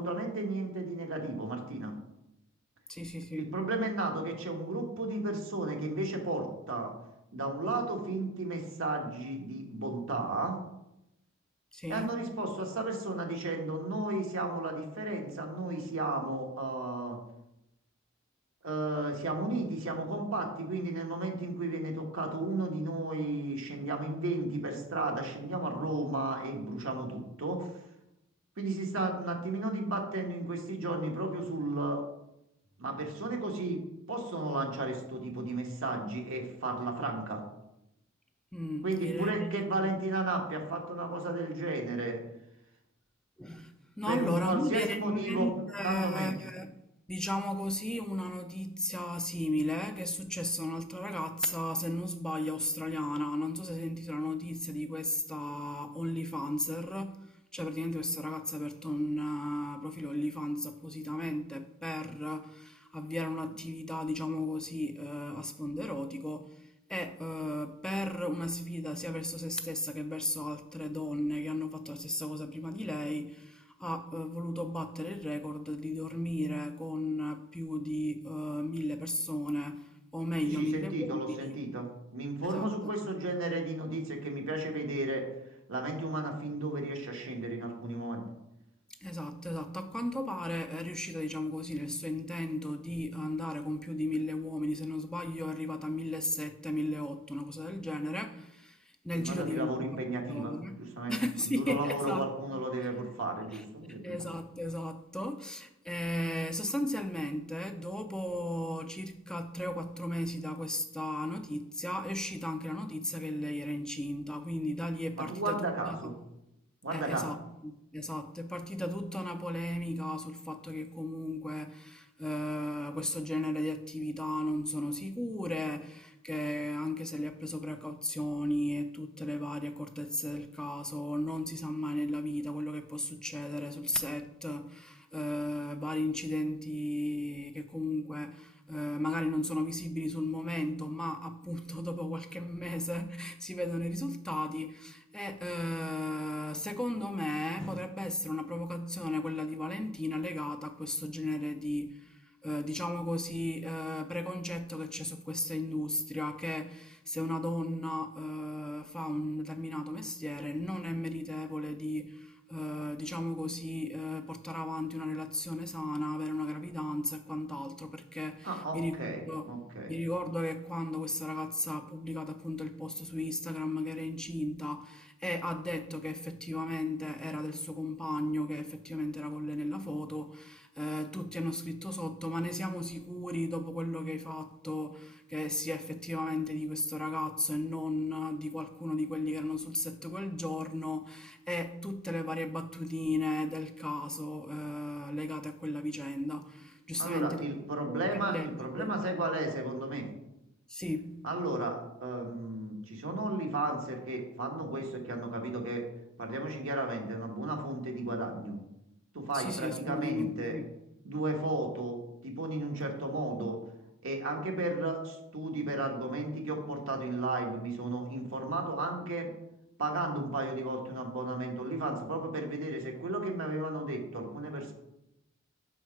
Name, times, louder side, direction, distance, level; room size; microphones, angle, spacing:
voice 1, 0.0-1.9 3.3-6.9 7.3-10.6 11.9-17.2 18.6-27.7 28.6-32.0 32.8-33.8 34.1-37.4 38.8-42.2 44.1-45.5 45.8-46.4 80.4-85.2 85.7-88.2 99.1-101.2 101.4-104.3 115.2-116.1 116.8-117.3 168.4-169.9 197.0-200.1 201.2-205.8 206.2-208.6 209.1-210.6 211.0-213.6 214.0-219.3 219.8-224.7, right 2 dB, 85° right, 1.2 m, -34 dB
voice 2, 2.9-3.5 11.7-12.1 38.5-39.9 43.4-46.8 47.1-66.6 66.9-81.6 82.4-82.7 89.0-98.8 99.0-100.0 100.3-102.9 103.5-116.1 116.9-117.4 117.6-169.5 169.9-197.5 197.8-198.9 200.7-201.1 209.3-210.7, left 1 dB, 5° left, 0.4 m, -35 dB
5.4 x 4.5 x 5.7 m
head